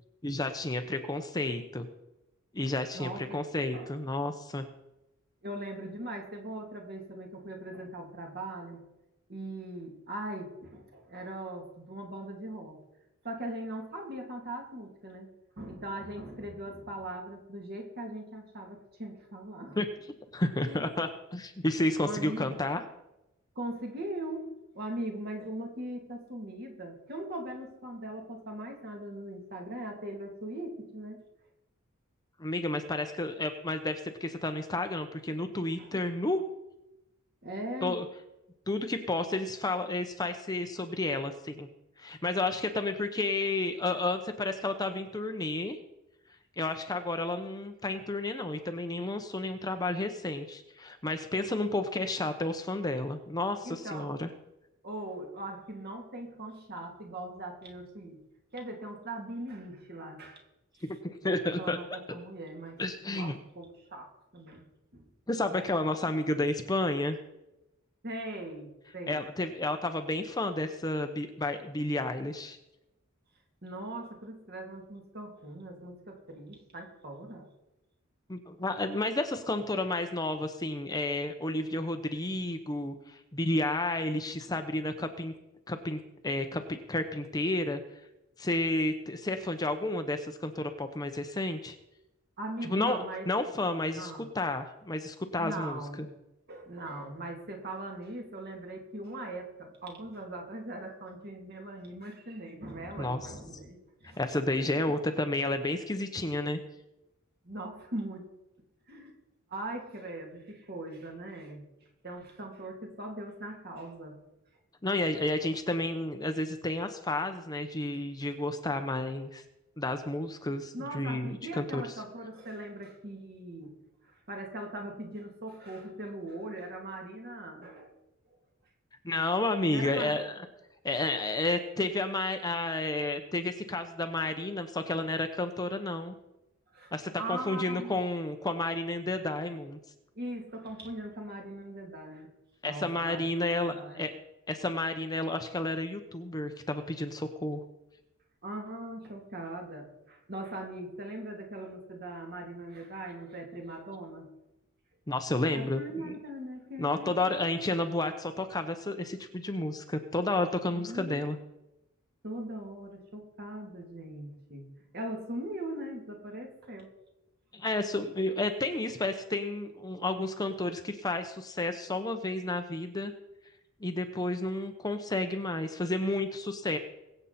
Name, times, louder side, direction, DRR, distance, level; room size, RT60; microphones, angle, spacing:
voice 1, 0.2-1.9 2.5-4.7 19.8-19.9 20.3-22.8 32.4-36.4 37.8-38.1 38.7-41.7 42.0-45.8 46.6-54.3 60.8-61.8 62.8-63.4 65.3-67.2 69.1-72.6 78.3-85.3 85.7-87.8 88.4-91.8 92.6-93.0 93.3-95.8 103.0-103.2 104.2-106.6 114.8-119.4 119.8-121.8 129.0-130.4 130.8-136.1 136.9-139.8 142.6-144.1 144.5-147.6 155.1-156.1 156.8-161.4 167.5-173.1 173.8-176.8, left 2 dB, 20° left, 7 dB, 0.8 m, -31 dB
voice 2, 2.9-3.4 3.7-3.9 5.4-8.8 9.3-12.8 13.2-15.3 15.6-19.8 20.6-20.8 22.0-22.6 23.5-31.2 35.5-36.0 37.4-38.0 43.9-44.0 53.6-54.1 54.8-58.2 58.5-60.4 60.8-60.9 61.2-62.8 63.1-64.6 64.9-65.1 68.0-69.3 73.6-77.5 92.4-93.3 94.0-94.3 95.4-96.1 96.5-104.2 104.8-104.9 107.4-108.2 108.9-109.1 109.5-111.7 112.0-114.2 118.2-118.3 120.7-123.8 124.1-127.9 129.6-130.2 136.7-138.0 140.1-142.3 142.6-144.1 148.4-154.3 155.5-157.4 160.7-161.2 162.2-166.9, right 1 dB, 50° right, 1 dB, 2.8 m, -40 dB
22.0 x 8.1 x 4.2 m, 0.93 s
head